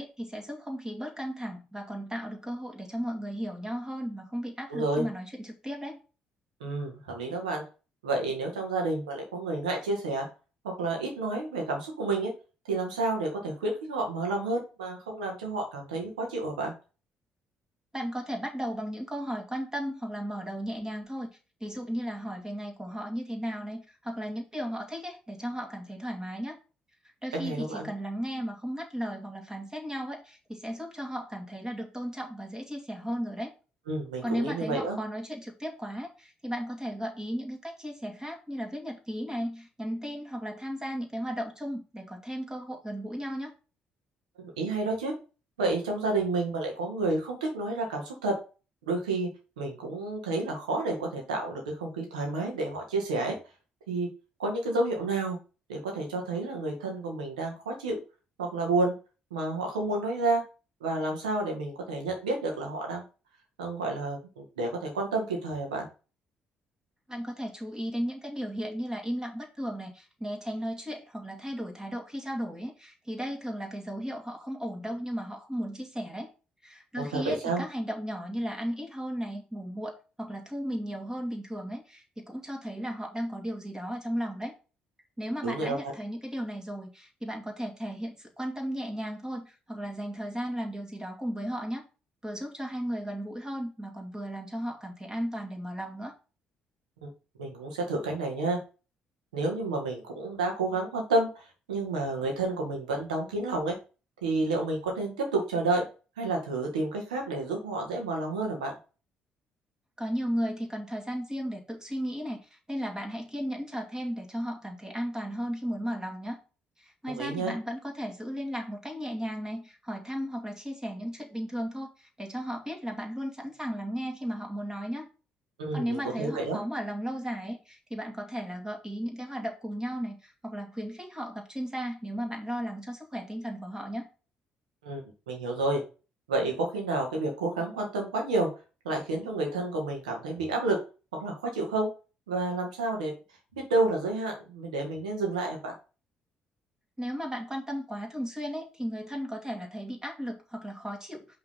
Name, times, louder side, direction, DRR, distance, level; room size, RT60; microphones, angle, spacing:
voice 1, 0.0-6.0 17.9-21.3 21.6-26.6 27.2-33.5 34.2-43.5 67.1-76.3 76.6-84.5 85.2-91.8 92.2-96.1 110.0-116.4 116.8-125.1 125.7-134.1 147.0-151.3, equal, 15° right, 3 dB, 2.3 m, -35 dB
voice 2, 4.7-5.1 6.6-7.6 8.0-10.3 10.6-12.3 12.7-16.7 27.3-27.9 33.9-35.0 44.4-45.1 45.6-48.3 48.8-49.3 49.6-53.4 53.9-54.1 54.4-55.4 55.7-58.0 58.4-58.9 59.3-60.4 60.8-63.0 63.6-65.9 77.0-77.6 85.4-85.9 97.0-97.1 97.4-98.6 99.3-103.8 104.2-105.8 106.2-108.7 117.2-117.5 125.6-126.6 134.8-135.0 135.3-135.8 136.3-138.5 138.8-140.8 141.1-141.9 142.3-143.1 143.7-145.7, right 2 dB, 90° right, 1 dB, 1.8 m, -30 dB
5.6 x 3.9 x 5.5 m, 0.33 s
hypercardioid pair, 50°, 4 cm